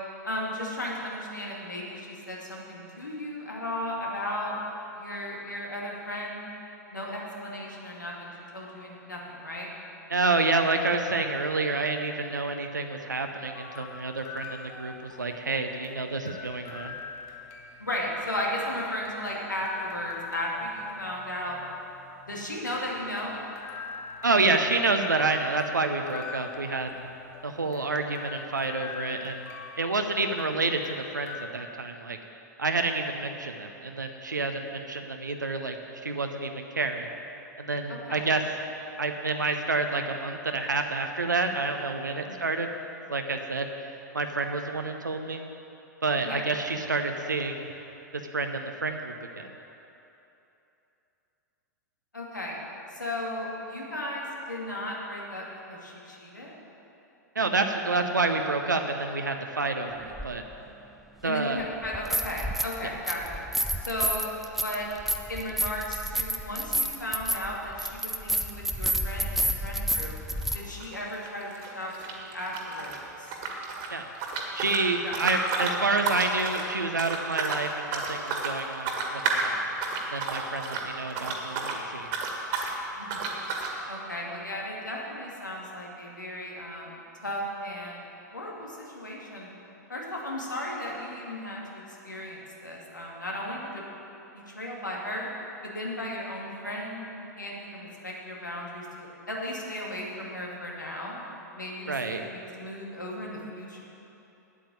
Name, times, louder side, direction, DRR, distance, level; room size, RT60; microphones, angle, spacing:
voice 1, 0.2-4.6 4.9-6.5 6.9-9.7 17.8-21.6 22.3-23.4 37.9-38.2 42.2-42.4 46.2-46.5 52.1-52.6 52.9-56.5 61.2-63.4 63.8-64.9 65.3-70.1 70.5-73.3 75.0-75.2 83.0-83.3 83.9-88.0 88.3-89.5 89.9-93.8 94.3-95.3 95.6-101.2 101.5-103.8, left 1 dB, 80° left, -3 dB, 2.4 m, -35 dB
voice 2, 10.1-16.9 24.2-27.0 27.4-29.5 29.8-32.2 32.6-35.8 36.0-37.1 37.6-38.4 39.0-42.7 43.1-43.7 44.1-45.4 46.0-47.7 48.1-49.5 57.4-60.4 61.2-61.6 73.9-74.1 74.5-79.7 80.1-82.2 101.9-102.2, right 3 dB, 80° right, 5 dB, 0.7 m, -28 dB
sound 1, 13.5-31.5, left 5 dB, 35° left, 0.9 m, -44 dB
sound 2, 60.2-60.3 61.8-62.8 63.1-70.6, right 1 dB, ahead, 0.5 m, -29 dB
Dog - Drinking, 70.0-70.2 70.4-73.0 73.3-81.8 82.1-82.8 83.1-83.8, right 4 dB, 40° right, 1.8 m, -31 dB
9.2 x 8.3 x 8.9 m, 3.0 s
figure-of-eight pair, 100°, 10 cm